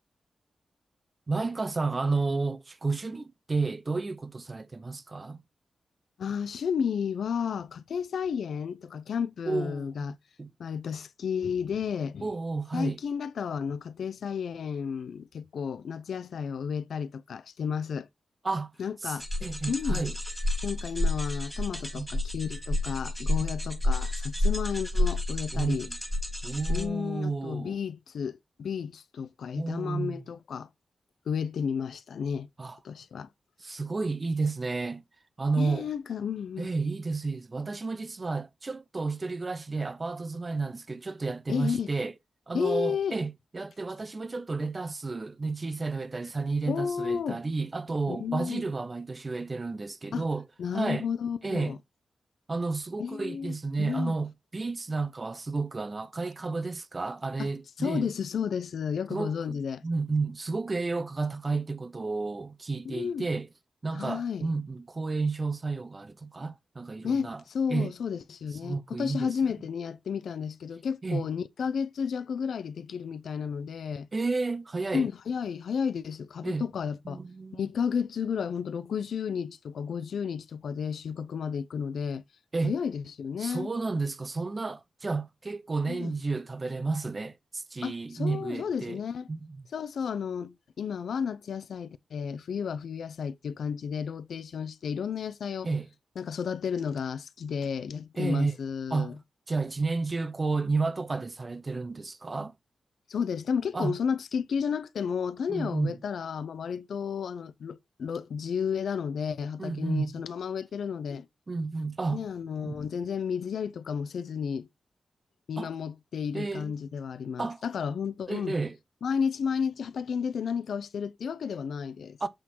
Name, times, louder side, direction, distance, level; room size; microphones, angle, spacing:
voice 1, 1.3-5.4 9.5-10.1 10.4-10.5 12.2-13.0 18.4-18.7 19.0-20.1 21.9-22.1 23.3-23.5 25.5-26.0 26.4-27.8 29.5-30.2 32.6-32.8 33.6-35.0 35.4-35.9 36.6-42.1 42.5-50.4 50.7-51.1 51.4-51.8 52.5-58.1 59.1-63.5 63.8-67.4 67.7-67.9 68.5-69.3 71.0-71.3 74.1-75.1 76.4-76.7 77.0-77.7 82.5-82.8 83.4-89.0 89.3-89.7 95.6-95.9 98.2-98.6 98.9-99.2 99.5-102.5 103.7-104.0 105.5-106.0 109.6-110.1 111.5-112.3 112.6-112.7 115.6-115.7 116.3-116.7 117.4-117.6 118.3-118.8 122.2-122.3, right 3 dB, 30° right, 0.8 m, -31 dB
voice 2, 6.2-10.2 10.6-12.3 12.7-18.1 18.8-19.2 19.7-20.1 20.6-25.9 26.7-30.7 31.3-32.5 32.8-33.3 35.6-36.7 41.5-41.9 42.5-43.2 46.7-47.4 48.1-48.6 50.1-50.3 50.6-51.8 53.0-54.1 57.4-57.5 57.8-59.8 62.8-63.3 63.9-64.5 67.0-74.1 74.9-77.2 77.5-82.2 82.6-83.7 85.9-86.1 87.8-89.3 89.7-95.7 96.2-99.1 103.1-111.3 112.1-114.7 115.5-118.6 119.0-122.2, left 7 dB, 90° left, 0.6 m, -32 dB
sound 1, 19.2-26.9, left 1 dB, ahead, 1.6 m, -29 dB
8.5 x 3.8 x 4.5 m
wide cardioid pair, 130°, 0 cm